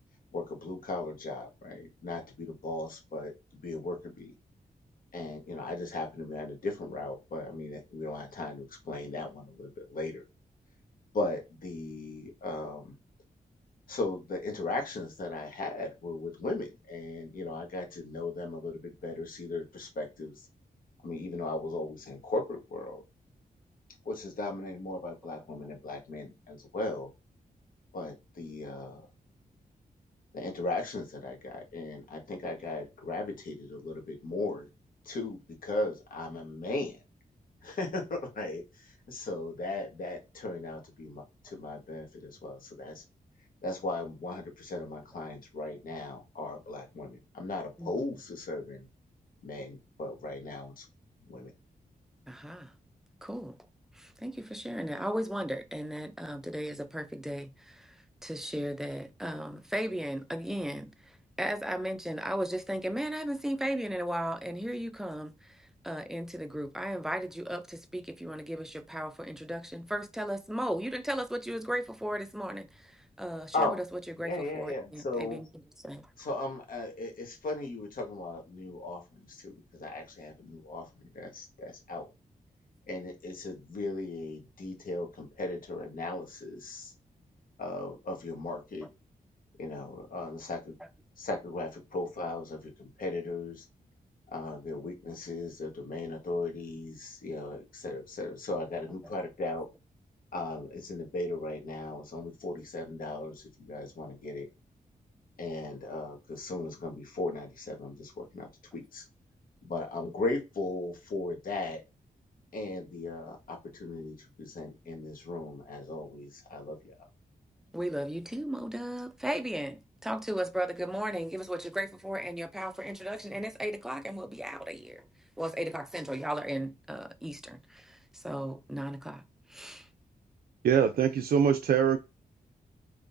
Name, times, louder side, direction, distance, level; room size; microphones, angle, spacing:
voice 1, 0.3-3.3 3.6-4.3 5.1-10.2 11.1-12.9 13.9-20.5 21.0-23.0 24.0-27.1 27.9-29.1 30.3-34.7 35.0-37.0 37.6-43.0 43.6-48.9 49.4-50.9 51.3-51.5 73.5-73.8 74.2-75.4 76.2-80.9 81.1-82.1 82.9-86.9 87.6-88.9 89.6-90.7 91.2-93.6 94.3-99.7 100.3-104.5 105.4-109.0 109.6-111.8 112.5-116.9, left 2 dB, 65° left, 1.3 m, -37 dB
voice 2, 47.8-48.1 52.3-52.7 53.2-53.6 53.9-58.0 58.2-61.1 61.4-73.8 74.2-75.5 75.8-76.1 117.7-125.0 125.4-129.2 129.5-129.9, equal, 5° right, 0.4 m, -36 dB
voice 3, 130.6-132.0, right 8 dB, 80° right, 0.4 m, -23 dB
3.7 x 3.0 x 2.6 m
wide cardioid pair, 135°, 15 cm